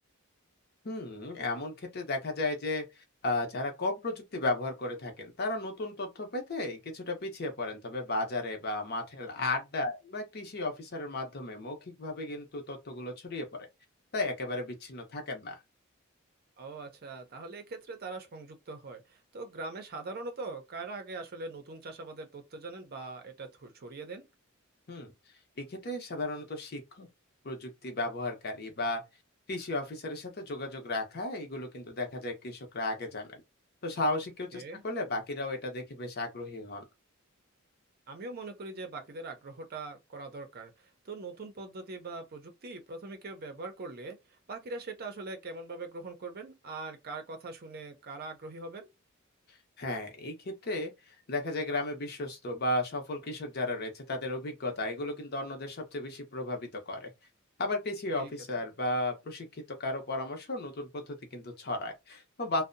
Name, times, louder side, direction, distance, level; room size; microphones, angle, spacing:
voice 1, 0.8-13.7 14.1-15.6 24.9-25.1 25.6-27.1 27.4-29.0 29.5-33.4 33.8-36.8 49.8-57.1 57.6-62.6, left 2 dB, 50° left, 0.8 m, -34 dB
voice 2, 16.6-24.3 34.5-34.8 38.1-44.2 44.5-48.9 58.1-58.3 58.6-58.7, right 3 dB, 50° right, 0.6 m, -42 dB
2.6 x 2.1 x 2.5 m
head